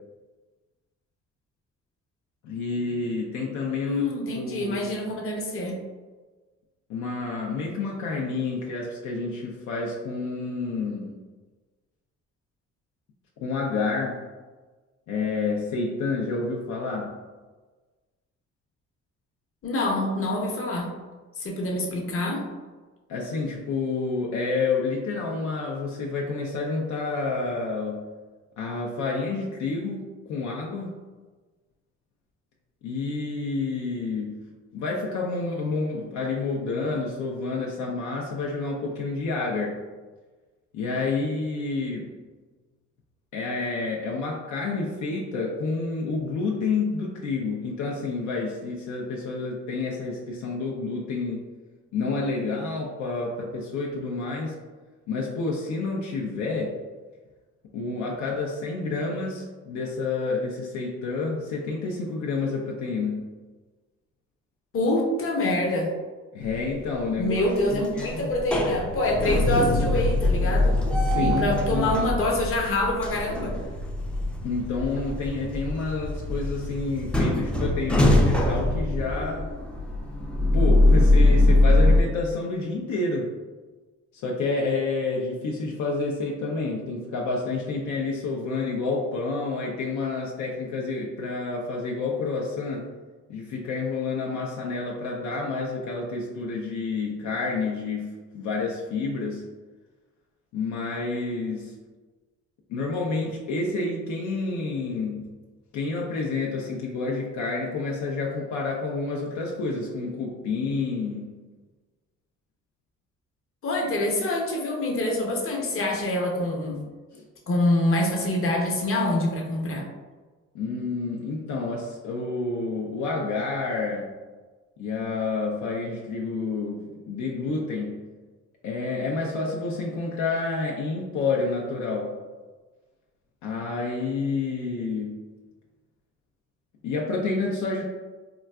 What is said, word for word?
E tem também o, Hum, entendi. o- Imagino como deve ser. uma, meio que uma carninha, entre aspas, que a gente faz com, com agar, é, seitan, já ouviu falar? Não, não ouvi falar. Se puder me explicar? Assim, tipo, é literal uma. Você vai começar a juntar a farinha de trigo com água e vai ficar mo- mo- ali moldando, sovando essa massa, vai jogar um pouquinho de agar. E aí é, é uma carne feita com o glúten do trigo. Então, assim, vai, se, se a pessoa tem essa restrição do glúten, não é legal para a pessoa e tudo mais. Mas, pô, se não tiver, o, a cada cem gramas dessa, desse seitan, setenta e cinco gramas é proteína. Puta merda. É, então, o Meu negócio Deus, é muita é. proteína. Pô, é três doses de whey, tá ligado? E Sim, pra tomar sim. uma dose eu já ralo pra caramba. Então tem, tem umas coisas assim, feitas de proteína vegetal que já. Pô, você, você faz a alimentação do dia inteiro. Só que é, é difícil de fazer isso aí também. Tem que ficar bastante tempinho ali sovando, igual pão. Aí tem umas técnicas para fazer igual croissant, de ficar enrolando a massa nela para dar mais aquela textura de carne, de f- várias fibras. Mas normalmente esse aí, quem quem eu apresento assim que gosta de carne, começa já a comparar com algumas outras coisas, como cupim. Pô, interessante, viu? Me interessou bastante. Você acha ela com, com mais facilidade assim aonde pra comprar? Hum, então, as- o, o agar e a farinha de trigo de glúten é, é mais fácil você encontrar em empório natural. Aí. E a proteína de soja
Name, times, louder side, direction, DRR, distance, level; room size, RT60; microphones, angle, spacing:
voice 1, 2.4-4.0 4.3-5.0 6.9-11.2 13.4-14.3 15.1-17.2 23.1-28.1 28.6-31.0 32.8-34.5 34.7-39.8 40.7-42.1 43.3-51.5 51.9-54.6 55.1-56.9 57.7-63.3 66.3-67.5 67.7-68.3 70.9-72.0 74.4-79.6 80.5-83.4 84.1-92.9 93.3-99.5 100.5-101.7 102.7-105.3 105.7-111.4 117.1-117.3 120.5-124.1 124.8-128.1 128.6-132.2 133.4-135.3 136.8-137.9, left 3 dB, 75° left, -1 dB, 0.5 m, -29 dB
voice 2, 3.8-5.8 19.6-20.9 21.4-22.4 64.7-65.9 67.2-70.8 71.1-73.5 113.6-116.8 117.5-119.9, left 1 dB, 45° left, -1 dB, 0.8 m, -26 dB
sound 1, 66.5-67.0 67.4-82.0, left 1 dB, 5° left, 0.4 m, -23 dB
3.8 x 2.3 x 2.2 m, 1.3 s
cardioid pair, 90°, 30 cm